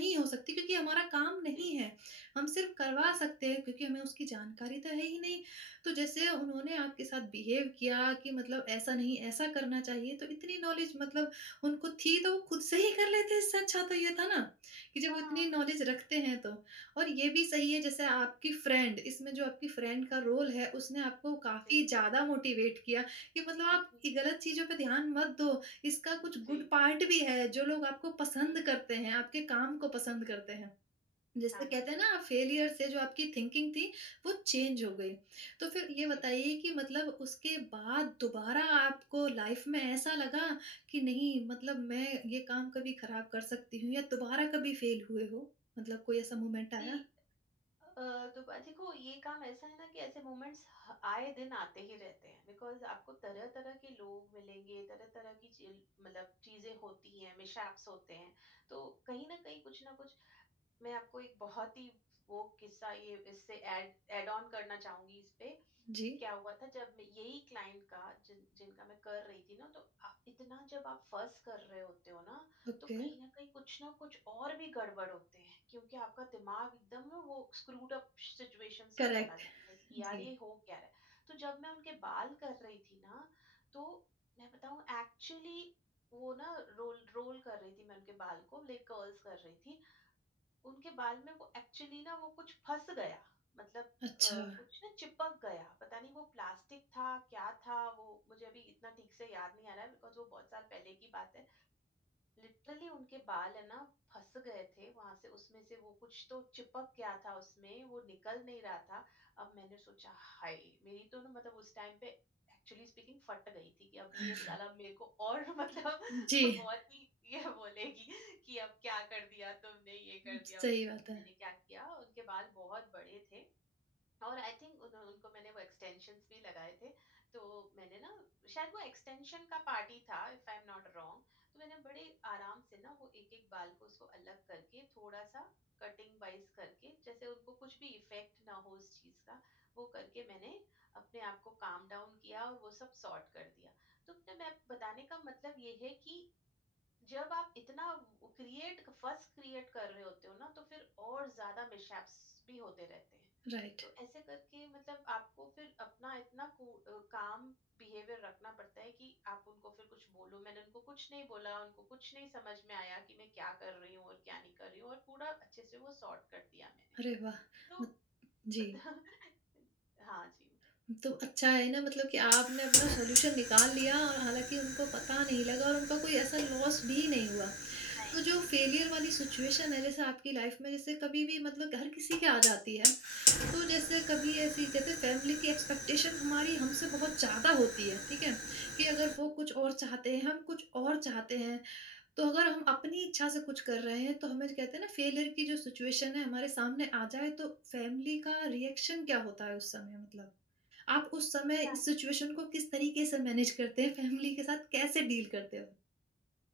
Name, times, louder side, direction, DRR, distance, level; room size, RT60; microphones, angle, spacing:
voice 1, 0.0-30.7 31.3-45.4 45.8-47.0 65.9-66.2 72.7-73.1 79.0-79.5 80.1-80.2 94.2-94.6 114.1-114.5 116.1-116.6 120.3-121.2 153.5-153.9 166.9-167.9 168.4-168.8 170.9-200.3 200.7-205.7, right 3 dB, 35° right, 5 dB, 0.7 m, -36 dB
voice 2, 15.1-15.5 21.7-21.8 26.2-26.7 28.4-28.7 30.3-30.4 31.5-32.0 34.8-35.0 36.1-36.2 46.8-47.0 47.8-60.4 60.8-62.0 62.3-65.8 66.2-70.1 70.4-72.7 73.0-79.4 79.7-84.0 84.4-85.7 86.1-90.1 90.6-92.3 92.6-93.8 94.2-94.5 94.8-101.6 102.4-112.1 112.5-120.6 121.1-123.5 124.2-135.5 135.8-139.0 139.3-140.9 141.1-141.3 141.6-146.2 147.0-153.0 153.8-161.7 162.0-166.8 167.7-167.8 168.7-169.3 170.0-170.6 177.9-178.2 178.6-178.7 189.2-189.3 201.6-201.8, equal, 10° left, -2 dB, 1.0 m, -50 dB
Fire, 172.3-180.0 182.1-189.2, left 1 dB, 50° left, 1.0 m, -36 dB
3.4 x 2.8 x 2.5 m, 0.26 s
head